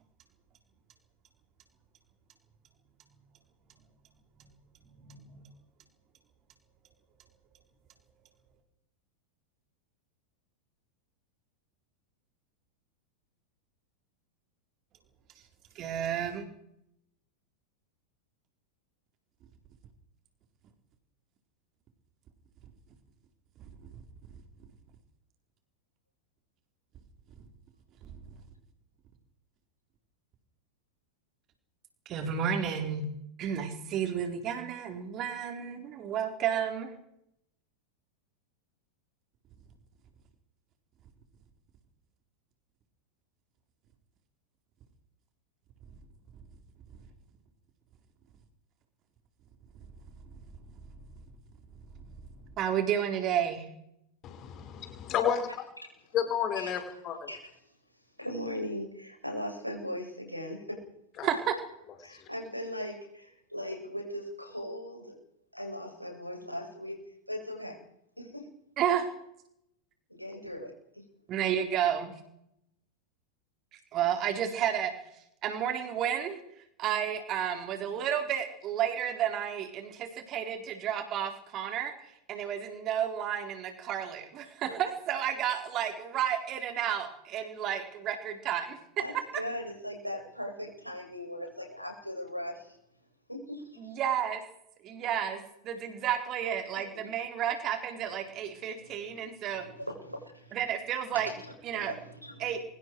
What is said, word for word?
كام؟ Good morning. I see Liliana and Len. Welcome. How we doing today? Oh, well, good morning, everybody. Good morning. I lost my voice again. I've been like, like with this cold. I lost my voice last week, but it's okay. Getting through it. There you go. Well, I just had a, a morning win. I um, was a little bit later than I anticipated to drop off Connor, and there was no line in the car loop. So I got like right in and out in like record time. That's good. It's like that perfect timing where it's like after the rush. Yes, yes, that's exactly it. Like the main rush happens at like eight fifteen, and so then it feels like, you know, eight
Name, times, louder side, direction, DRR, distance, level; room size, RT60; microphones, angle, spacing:
voice 1, 5.0-5.5 15.8-16.5 23.6-23.7 28.0-28.1 32.1-33.1 33.4-36.9 52.6-53.7 61.2-61.5 68.8-69.1 71.3-72.1 73.9-74.9 75.4-76.4 76.8-81.9 82.3-88.8 93.8-94.4 94.8-99.6 100.5-101.3 101.6-101.9 102.4-102.6, right 9 dB, 35° right, 5 dB, 4.2 m, -31 dB
voice 2, 54.2-55.5 56.1-57.3 61.2-61.3, left 8 dB, 35° left, 7 dB, 4.4 m, -31 dB
voice 3, 58.2-60.8 62.0-65.2 65.5-67.8 68.2-68.5 70.1-71.0 89.0-92.8 93.3-93.9 96.7-97.1 98.8-99.2 99.5-100.5 101.1-101.5 101.8-102.6, equal, 90° left, 1 dB, 7.4 m, -39 dB
28.0 x 25.0 x 4.8 m, 0.76 s
figure-of-eight pair, 90°, 0 cm